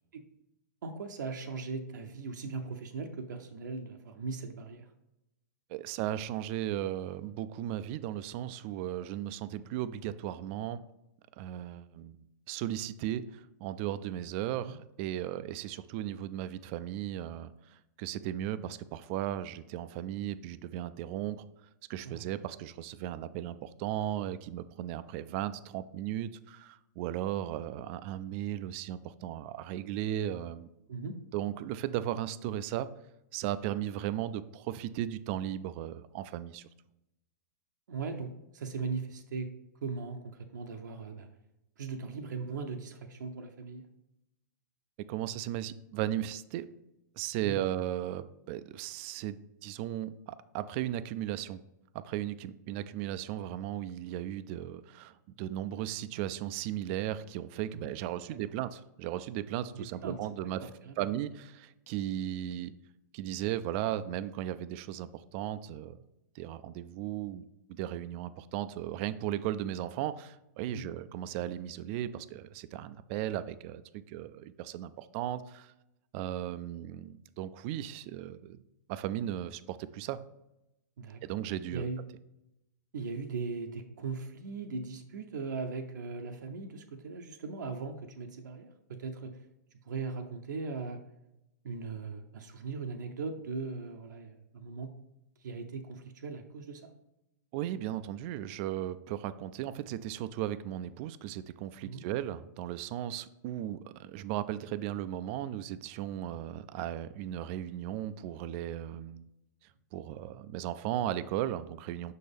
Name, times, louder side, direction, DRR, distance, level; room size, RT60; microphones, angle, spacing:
voice 1, 0.8-4.9 14.6-14.7 22.0-22.3 30.9-31.2 37.9-39.5 39.8-41.3 41.8-43.9 47.4-47.6 57.7-57.9 58.3-58.4 59.7-60.2 60.6-61.0 70.7-70.8 81.0-81.2 81.7-82.0 82.9-89.3 89.8-91.0 91.6-94.9 95.4-96.9 101.8-102.0, right 4 dB, 75° right, 4 dB, 0.7 m, -39 dB
voice 2, 5.7-10.8 11.4-12.2 12.5-21.4 21.9-30.7 31.3-32.9 33.3-36.7 45.1-46.7 47.2-51.6 51.9-60.7 61.0-62.8 63.1-66.0 66.4-75.7 76.1-78.6 78.9-80.2 81.2-81.9 97.5-109.3 109.9-112.1, right 12 dB, 40° right, 14 dB, 0.4 m, -36 dB
6.4 x 4.4 x 3.4 m, 0.90 s
hypercardioid pair, 120°, 10 cm